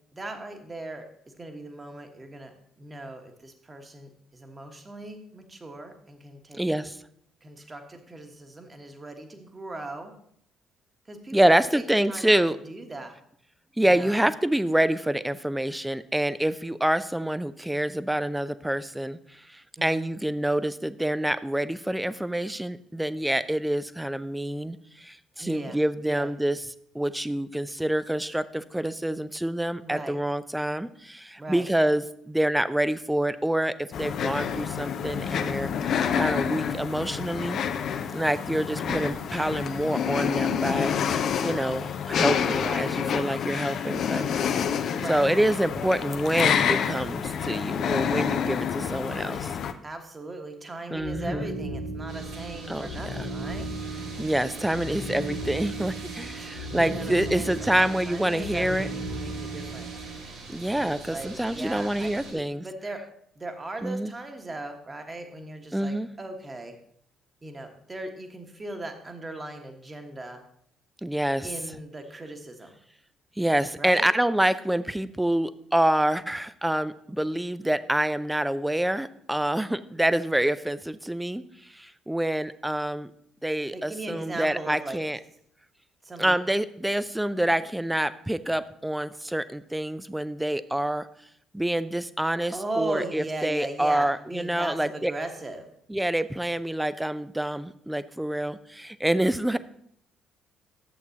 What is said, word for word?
that right there is going to be the moment you're going to know if this person is emotionally mature and can take Yes. constructive criticism and is ready to grow. Because people Yeah, that's the take the thing time not to too. do that, Yeah, you you know? have to be ready for the information. And if you are someone who cares about another person and you can notice that they're not ready for the information, then yeah, it is kind of mean to Yeah, give yeah, them this, what you consider constructive criticism to them at the right, wrong time right. because they're not ready for it. Or if they've gone through something and they're kind of weak emotionally, like you're just putting piling more on them by, you know, helping as you feel like you're helping. But so Right. it is important when it comes to you or when you give it to someone else. Absolutely. Timing is everything. It's hmm not a saying for Oh yeah. nothing, right? Yes, timing is everything. Like, like You know what I'm it- it's a saying? time where you want to Timing is hear it. everything. It makes a difference. Yeah, because But sometimes you don't yeah, want to I hear agree. things. But there there are those hmm times though, right? When you're just like, hmm okay, you know, there you can feel that underlying agenda Yes. in the criticism, Yes, and I right? don't like when people are um, believe that I am not aware. Um, that is very offensive to me when um, they Like give me an assume that example I of like can't. s- Um, somebody. they they assume that I cannot pick up on certain things when they are being dishonest, Oh, or if yeah, yeah, they yeah. are, you Being know, passive like they aggressive. yeah, they playing me like I'm dumb, like for real, and it's like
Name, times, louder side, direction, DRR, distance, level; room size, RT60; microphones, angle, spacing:
voice 1, 0.1-6.6 7.4-10.1 11.1-12.4 12.7-13.1 13.8-14.2 19.8-20.0 25.4-26.3 29.8-30.2 31.4-31.7 38.5-39.1 42.6-42.9 44.9-45.3 49.8-53.7 56.4-59.9 60.8-63.1 63.4-66.8 67.4-70.4 71.4-72.7 73.8-74.1 83.7-85.0 86.0-86.4 92.5-95.6, right 2 dB, 25° right, 5 dB, 1.4 m, -38 dB
voice 2, 6.6-7.0 11.3-12.6 13.8-26.6 26.9-37.6 38.1-41.2 41.4-44.2 45.1-49.5 50.9-51.5 52.7-53.2 54.2-58.9 60.5-62.7 63.8-64.1 65.7-66.1 71.0-71.5 73.4-83.1 83.4-85.2 86.2-91.1 91.5-95.1 95.9-99.6, right 1 dB, 5° right, 15 dB, 0.4 m, -27 dB
sound 1, 33.9-49.7, left 7 dB, 55° left, 0.5 m, -28 dB
sound 2, 50.9-60.2, right 1 dB, 75° left, 1.9 m, -36 dB
sound 3, 52.1-62.3, right 3 dB, 60° right, 2.0 m, -43 dB
11.0 x 8.0 x 2.8 m, 0.68 s
figure-of-eight pair, 45°, 0 cm